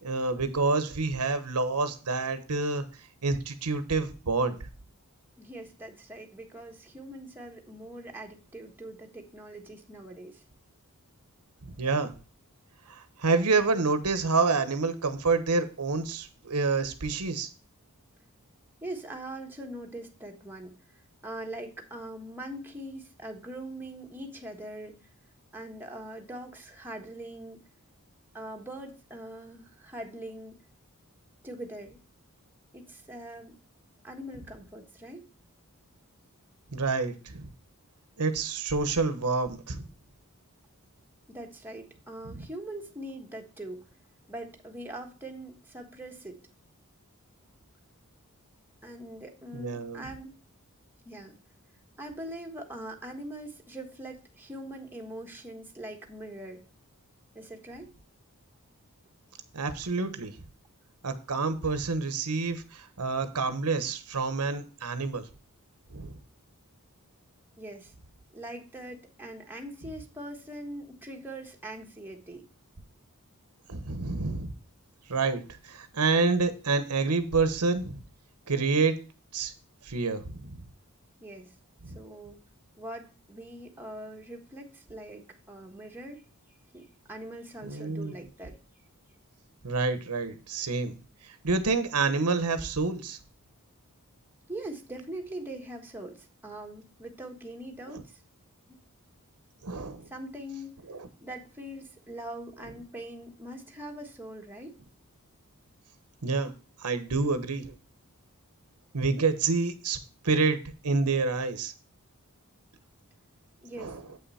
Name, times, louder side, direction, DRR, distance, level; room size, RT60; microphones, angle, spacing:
voice 1, 0.0-2.8 3.2-4.6 11.6-12.1 12.9-17.5 36.7-37.5 38.2-39.9 42.2-42.5 49.5-50.0 59.5-60.3 61.0-65.2 65.9-66.2 73.7-74.5 75.1-78.0 78.5-78.9 79.3-79.5 79.8-80.6 81.8-82.0 87.6-88.1 89.6-90.9 91.2-93.2 99.6-100.1 100.9-101.1 106.2-106.5 106.8-107.7 108.9-110.0 110.2-110.6 110.8-111.7 113.8-114.0, right 4 dB, 85° right, 10 dB, 1.1 m, -28 dB
voice 2, 5.4-10.4 18.8-25.1 25.5-27.6 28.3-30.6 31.4-32.0 32.7-33.6 34.0-35.3 41.3-43.9 44.3-46.4 48.8-50.3 51.0-51.4 52.0-56.6 57.3-57.9 67.6-67.9 68.3-72.4 81.2-81.5 81.9-82.4 82.8-86.2 86.7-88.6 94.5-98.2 98.7-98.8 100.1-100.7 101.2-104.7 113.6-114.0, right 1 dB, 10° right, 1 dB, 1.4 m, -42 dB
8.1 x 5.8 x 4.2 m, 0.33 s
head